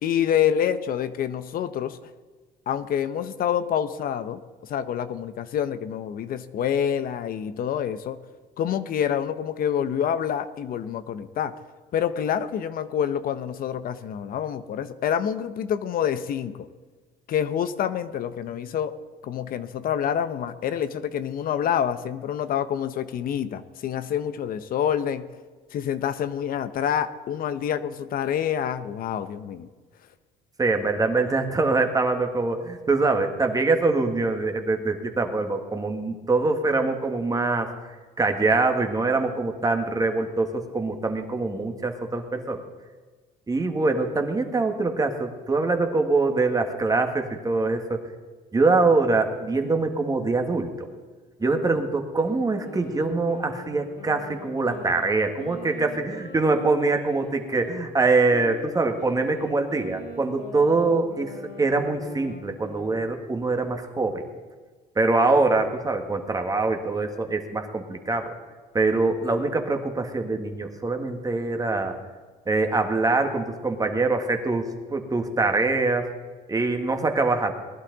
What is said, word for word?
Y del hecho de que nosotros, aunque hemos estado pausados, o sea, con la comunicación de que me moví de escuela y todo eso, como quiera, uno como que volvió a hablar y volvimos a conectar. Pero claro que yo me acuerdo cuando nosotros casi no hablábamos por eso. Éramos un grupito como de cinco, que justamente lo que nos hizo como que nosotros habláramos más era el hecho de que ninguno hablaba, siempre uno estaba como en su esquinita, sin hacer mucho desorden, sin sentarse muy atrás, uno al día con su tarea. Wow, Dios mío. Sí, en verdad, en verdad, todos estábamos como, tú sabes, también eso de unión, de, de- de cierta forma, como todos éramos como más callados y no éramos como tan revoltosos como también como muchas otras personas. Y bueno, también está otro caso, tú hablando como de las clases y todo eso, yo ahora viéndome como de adulto, yo me pregunto, ¿cómo es que yo no hacía casi como la tarea? ¿Cómo es que casi yo no me ponía como de que, eh, tú sabes, ponerme como al día? Cuando todo es- era muy simple, cuando uno era uno era más joven. Pero ahora, tú sabes, con el trabajo y todo eso es más complicado. Pero la única preocupación de niño solamente era eh, hablar con tus compañeros, hacer tus, tus tareas y no sacabas nada.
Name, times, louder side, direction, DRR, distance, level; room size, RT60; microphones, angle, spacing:
voice 1, 0.0-2.0 2.7-4.4 4.7-8.2 8.6-11.5 11.9-16.7 17.3-18.9 19.2-25.3 25.7-29.7, left 9 dB, 60° left, 12 dB, 0.8 m, -27 dB
voice 2, 30.6-37.7 38.2-42.6 43.5-48.0 48.5-50.7 51.4-61.3 61.6-64.2 64.9-68.3 68.7-71.9 72.5-76.1 76.5-77.5, right 3 dB, 20° right, 5 dB, 1.7 m, -24 dB
sound 1, 52.4-57.8 58.3-63.2, left 1 dB, 85° left, 2.8 m, -42 dB
19.5 x 11.5 x 4.0 m, 1.4 s
cardioid pair, 110°, 17 cm